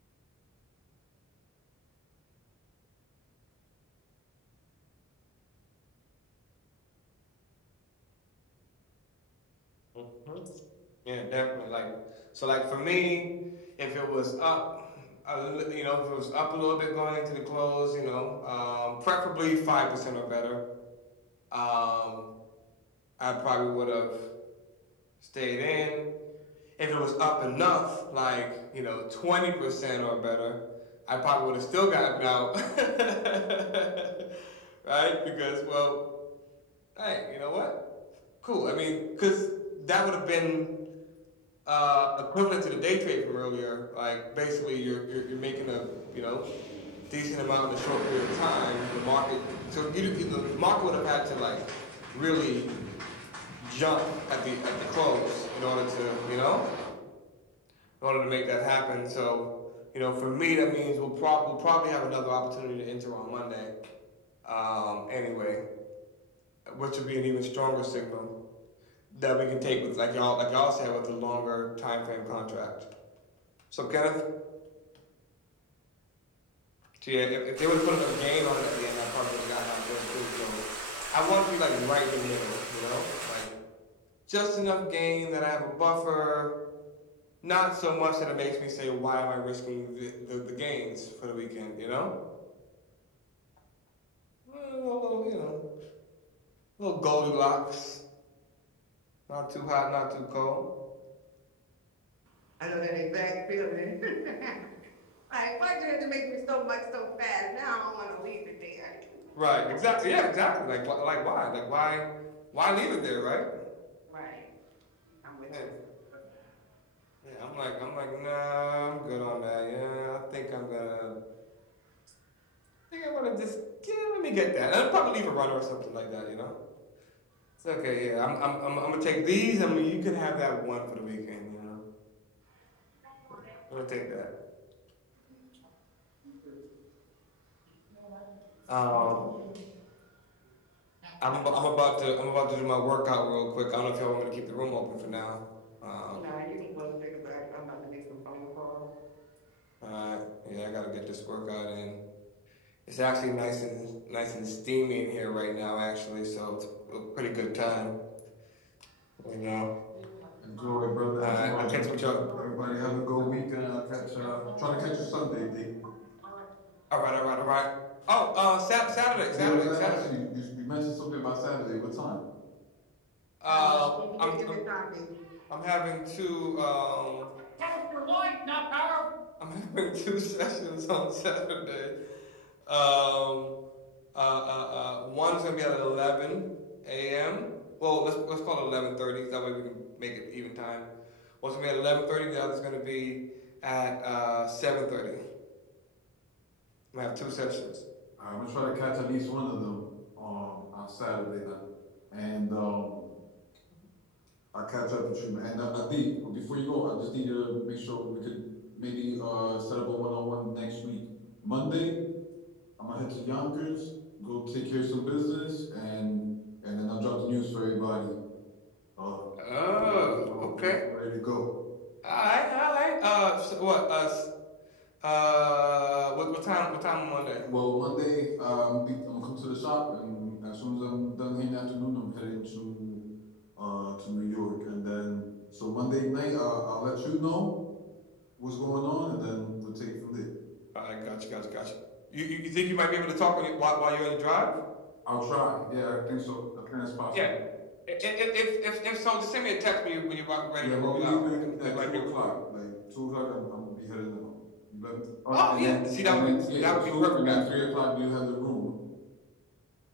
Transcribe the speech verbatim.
Mhm. Yeah, definitely. Like, so like for me, if it was up, a, li- you know, if it was up a little bit going into the close, you know, um, preferably five percent or better, um, I probably would have stayed in. If it was up enough, like, you know, twenty percent or better, I probably would have still gotten out. Right? Because, well, hey, you know what? Cool. I mean, because that would have been uh, equivalent to the day trade from earlier. Like basically, you're, you're you're making a you know decent amount in a short period of time. The market, so you, you, the market would have had to like really jump at the at the close in order to you know in order to make that happen. So you know, for me, that means we'll, prob- we'll probably have another opportunity to enter on Monday. Um, anyway, which would be an even stronger signal that we can take with like y'all like y'all said with the longer time frame contract. So Kenneth, so yeah, if, if they would have put a gain on it at the end, I probably would have gotten out there too. So I want to be like right in the middle, you know, like just enough gain that I have a buffer, not so much that it makes me say, why am I risking the, the, the gains for the weekend, you know? A little, you know, a little Goldilocks. Not too hot, not too cold. I know that exact feeling. Like, why did you have to make me so much so fast? Now I don't want to leave it there. Right, exactly. Yeah, exactly. Like, wh- like why? Like, why? Why leave it there, right? Right. I'm with Yeah. you. Yeah, I'm like, I'm like, nah, I'm good on that. Yeah, I think I'm gonna, I think I'm gonna just, yeah, let me get that. I'll probably leave a runner or something like that, you know? It's okay, yeah. I'm, I'm, I'm, I'm gonna take these. I mean, you can have that one for the weekend, you know? I'm gonna take that. Um, I'm, ab- I'm about to, I'm about to do my workout real quick. I don't know if y'all want me to keep the room open for now. Um, Nah, you can close it because I'm about to make some phone calls. alright, yeah, I gotta get this workout in. It's actually nice and nice and steamy in here right now, actually, so it's a pretty good time. You know. Enjoy, brother. Alright, I'll catch you with y'all. Everybody have a good weekend. I'll catch, uh, try to catch you Sunday, D. Alright, alright, alright. Oh, uh, Sat- Saturday, Saturday, Yeah, Saturday. actually, you, you mentioned something about Saturday. What time? Uh, I'm, Give me I'm, time, baby. I'm having two, um, Power light, not power. I'm having two sessions on Saturday. Um, uh, uh, uh, one's gonna be at eleven a.m. Well, let's let's call it eleven thirty. That way we can make it even time. One's gonna be at eleven thirty. The other's gonna be at uh, seven thirty. I'm gonna have two sessions. I'm gonna try to catch at least one of them um, on Saturday night. And um, I'll catch up with you, man. And uh, I think before you go, I just need you to make sure we could maybe uh, set up a one-on-one next week. Monday, I'm gonna head to Yonkers, go take care of some business, and and then I'll drop the news for everybody. Uh, Oh, okay. Ready to go. Alright, alright. Uh, so what? Uh, s- uh, what, what time? What time on Monday? Well, Monday, um, I'm gonna come to the shop, and as soon as I'm done here in the afternoon, I'm heading to uh to New York, and then so Monday night, uh, I'll let you know what's going on, and then we'll take it from there. Alright, gotcha, gotcha, gotcha. You, you you think you might be able to talk when you- while, while you're on the drive? I'll try. Yeah, I think so. I think that's possible. Yeah. If, if, if, if so, just send me a text when you when you're about ready Yeah, to we'll roll be out. leaving at Like, two o'clock. Like two o'clock, I'm, I'm gonna be heading out. You let me? Oh, and yeah. then, See, that and would then, be- yeah, that would be two, perfect. And then three o'clock, you have the room.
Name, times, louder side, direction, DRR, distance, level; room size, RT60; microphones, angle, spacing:
voice 1, 10.0-10.4 11.1-11.9 12.3-13.3 13.8-20.6 21.5-22.2 23.2-24.3 25.3-26.1 26.8-30.6 31.1-36.0 37.0-37.7 38.4-39.5 39.8-40.7 41.7-46.5 47.1-49.4 49.7-51.6 52.1-52.7 53.6-56.6 58.0-59.5 59.9-63.7 64.4-65.6 66.7-68.3 69.1-72.7 73.7-74.2 77.0-80.6 81.1-83.5 84.3-86.5 87.4-92.1 94.5-95.6 96.8-98.0 99.3-100.6 109.4-112.1 112.5-113.6 115.5-115.7 117.2-121.1 122.9-123.5 123.8-126.5 127.6-131.8 133.7-134.3 138.7-139.3 141.2-145.4 145.8-146.2 149.8-152.0 152.9-157.9 159.2-159.7 161.2-162.2 166.9-167.7 168.1-170.1 173.4-173.9 174.2-174.3 175.5-177.3 179.4-182.2 182.7-183.5 184.1-186.4 186.8-187.5 187.8-190.8 191.4-193.2 193.6-195.2 196.9-197.7 219.4-220.8 222.0-224.3 225.0-227.5 240.7-241.7 242.1-244.5 247.1-247.3 247.9-252.1 255.3-256.3 256.6-257.4, left 3 dB, 35° left, 3 dB, 0.4 m, -29 dB
sound 1, 45.1-51.5, equal, 60° left, 1.0 m, -49 dB
sound 2, 47.8-56.9, equal, 10° right, 0.7 m, -40 dB
Stream, 77.6-83.4, right 1 dB, 90° right, 0.9 m, -38 dB
voice 2, 102.6-104.9 105.3-109.2 114.1-114.5 115.2-115.7 116.1-116.5 132.5-132.6 133.0-133.6 135.3-135.4 136.2-136.6 137.9-138.4 138.9-139.7 141.0-141.5 144.8-145.0 146.1-148.9 159.9-161.1 162.1-163.5 164.2-165.1 165.3-165.5 165.8-165.9 166.2-166.8 173.5-175.5 177.3-179.1, right 1 dB, 60° right, 2 dB, 0.6 m, -36 dB
voice 3, 160.4-161.7 162.4-165.7 169.4-172.2 198.2-199.8 200.2-201.6 202.1-203.1 204.5-208.4 208.8-211.0 211.4-212.0 212.8-213.9 214.2-216.3 216.6-218.1 219.0-219.3 219.8-221.5 227.5-233.0 233.6-235.2 235.5-237.5 238.4-240.3 245.1-247.3 250.6-254.3 254.7-258.7, left 1 dB, 90° left, -2 dB, 0.5 m, -32 dB
3.7 x 2.3 x 2.6 m, 1.2 s
head